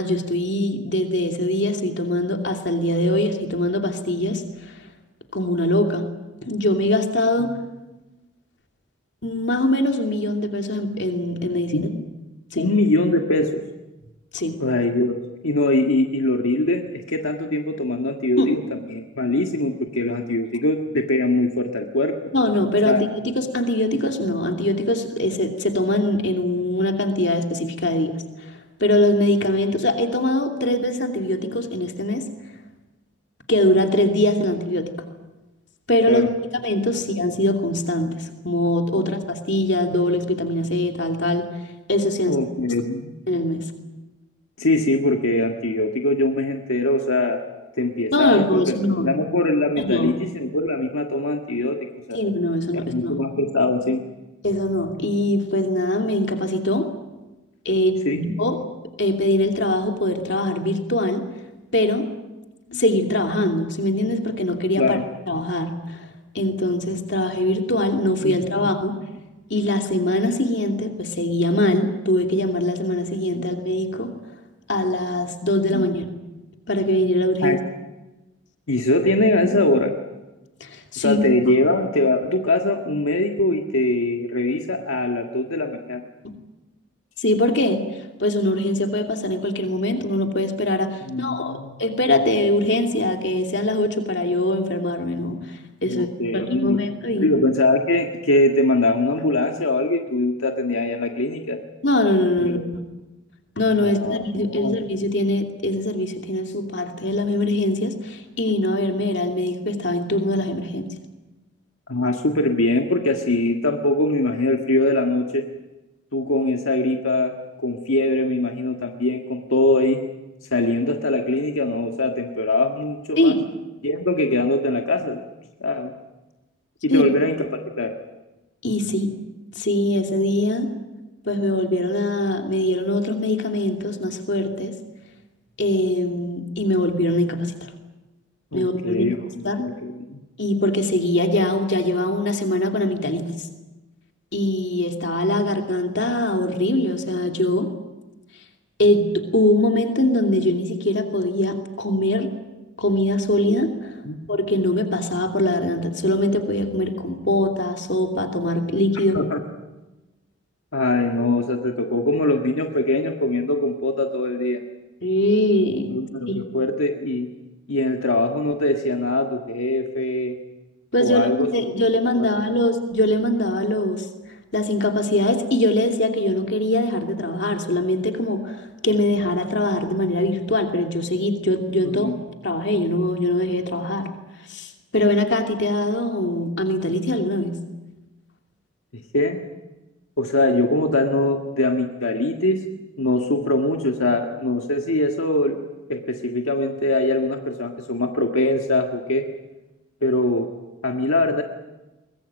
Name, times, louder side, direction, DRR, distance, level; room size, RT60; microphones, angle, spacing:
voice 1, 0.0-4.4 5.3-6.1 6.4-7.6 9.2-11.9 12.5-12.7 14.3-14.6 18.4-18.5 22.3-28.1 28.8-32.2 33.5-34.9 35.9-36.3 36.6-41.5 41.9-42.4 43.3-43.7 48.1-49.1 49.8-50.1 52.1-53.2 54.4-56.9 57.6-58.6 59.0-61.2 61.7-62.1 62.7-65.0 65.3-66.1 66.3-69.0 69.5-74.1 74.7-76.0 76.7-77.6 80.6-81.2 86.2-86.3 87.2-87.8 88.2-96.1 96.3-97.3 101.8-102.8 103.6-110.9 123.2-123.4 126.9-127.1 128.6-129.1 129.5-130.7 131.2-134.7 135.6-137.7 138.5-139.1 139.4-139.6 140.4-143.3 144.3-147.7 148.8-152.3 152.8-153.9 154.3-159.3 165.0-166.0 166.3-166.4 170.9-174.1 174.5-182.1 182.4-184.1 184.5-187.6, left 1 dB, 60° left, 4 dB, 2.8 m, -22 dB
voice 2, 11.7-12.1 12.6-13.6 14.6-15.2 15.4-22.2 22.8-23.0 36.1-36.3 42.2-43.1 44.6-47.4 47.7-52.2 52.9-54.0 58.0-58.2 62.7-62.8 64.8-65.0 68.2-68.7 73.3-73.5 75.7-75.9 77.4-77.6 78.7-79.9 81.0-86.0 91.0-91.8 95.9-96.8 97.2-101.6 102.4-102.7 103.8-104.8 111.9-115.5 116.1-120.0 120.5-123.4 123.8-125.2 125.6-125.9 126.8-127.5 127.7-127.9 138.5-140.2 154.0-154.2 159.1-159.4 160.7-164.6 165.9-167.3 167.7-170.4 171.0-171.7 172.1-172.3 181.8-182.2 189.1-189.4 190.2-192.6 193.0-195.6 195.9-199.2 200.0-200.5 200.8-201.4, left 2 dB, 90° left, 3 dB, 1.7 m, -22 dB
23.0 x 21.0 x 9.0 m, 1.1 s
head